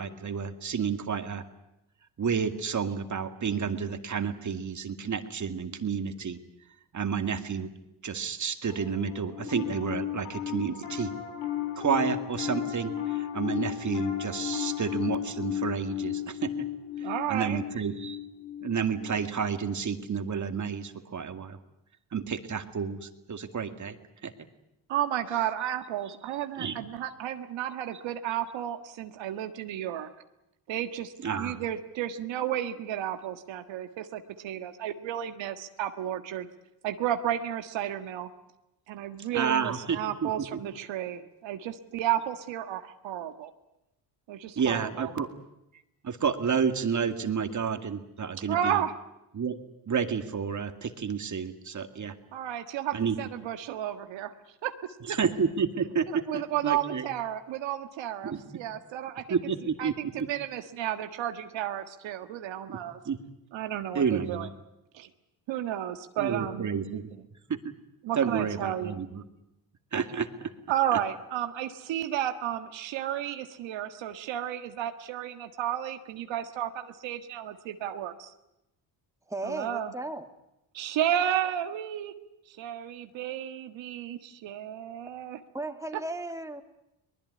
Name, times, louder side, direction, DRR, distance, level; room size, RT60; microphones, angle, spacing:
voice 1, 0.0-1.4 2.2-6.4 6.9-7.7 8.0-11.1 11.8-16.5 17.3-18.2 18.6-21.6 22.1-24.0 24.2-24.3 26.6-26.8 31.2-31.6 39.3-40.6 44.6-45.3 46.0-48.8 49.3-49.6 49.9-52.1 52.9-53.2 55.1-57.1 58.2-58.4 59.3-60.3 62.7-62.8 63.1-63.2 63.9-64.5 66.2-67.1 67.5-67.7 68.2-69.2 69.9-70.5, right 6 dB, 40° right, 7 dB, 2.3 m, -30 dB
Piano, 8.7-20.2, left 10 dB, 75° left, 3.7 m, -34 dB
voice 2, 17.0-17.6 24.9-30.1 30.7-36.5 36.8-38.3 38.9-43.5 44.3-45.1 48.5-48.9 52.3-54.3 54.6-54.7 55.1-55.2 56.1-59.2 59.8-63.0 63.5-64.5 64.9-65.1 65.5-67.0 68.0-69.0 70.7-78.3 79.4-79.9 80.7-82.1 82.5-85.4, right 11 dB, 80° right, 7 dB, 1.7 m, -32 dB
voice 3, 79.3-80.3 85.5-86.6, right 2 dB, 5° right, 6 dB, 2.2 m, -35 dB
23.5 x 20.0 x 9.6 m, 0.87 s
cardioid pair, 85°, 44 cm